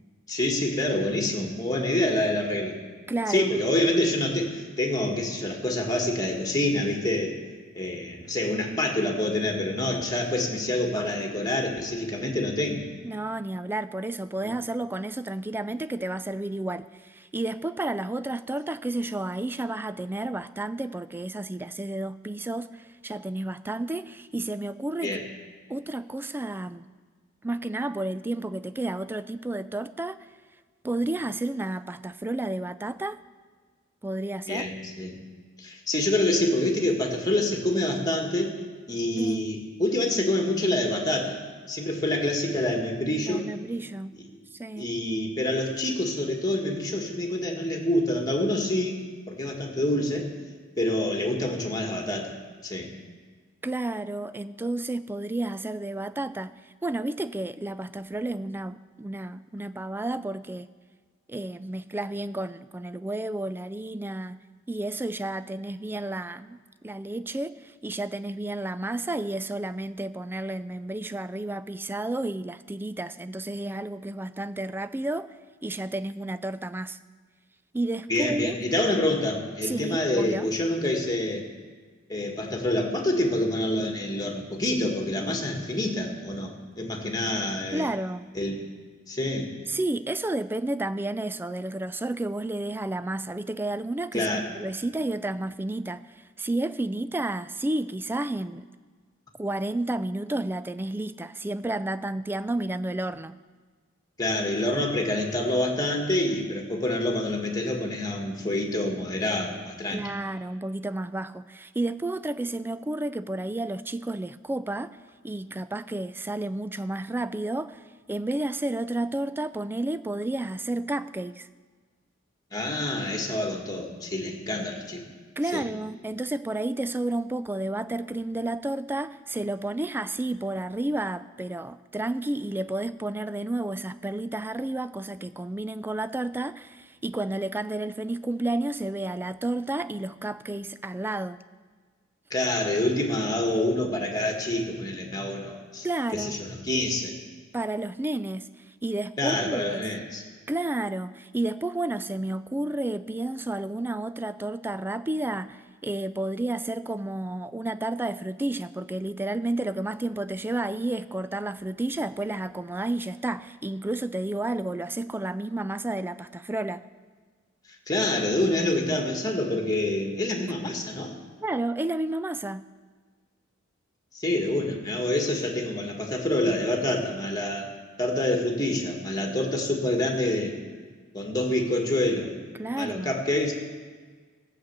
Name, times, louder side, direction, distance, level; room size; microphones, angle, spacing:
voice 1, 0.3-2.8 3.3-7.4 7.8-12.8 14.4-14.5 25.0-25.2 34.4-35.1 35.6-38.5 38.9-41.4 41.7-43.5 44.8-49.0 49.3-50.3 50.8-52.3 52.6-52.9 78.1-81.4 82.1-87.9 88.3-88.6 89.1-89.5 94.1-94.4 104.2-110.1 122.5-125.0 125.5-125.6 142.3-145.9 146.1-147.1 149.2-150.2 167.9-171.1 174.2-177.7 178.0-180.6 181.1-182.3 182.8-183.5, left 1 dB, 20° left, 1.8 m, -27 dB
voice 2, 3.1-3.5 13.0-25.2 25.7-26.9 27.4-30.2 30.8-33.2 34.0-34.7 39.2-39.5 43.2-44.2 44.6-44.9 53.6-56.5 56.8-60.7 61.3-64.4 64.7-66.6 66.8-75.3 75.6-77.0 77.7-78.6 79.6-80.5 87.7-88.3 89.7-96.0 96.4-98.7 99.4-103.3 109.9-115.0 115.2-117.8 118.1-121.5 125.4-141.4 145.8-146.4 147.5-148.5 148.8-149.9 150.5-166.8 171.4-172.7 182.6-183.2, right 2 dB, 10° right, 0.3 m, -31 dB
15.5 x 6.6 x 8.1 m
head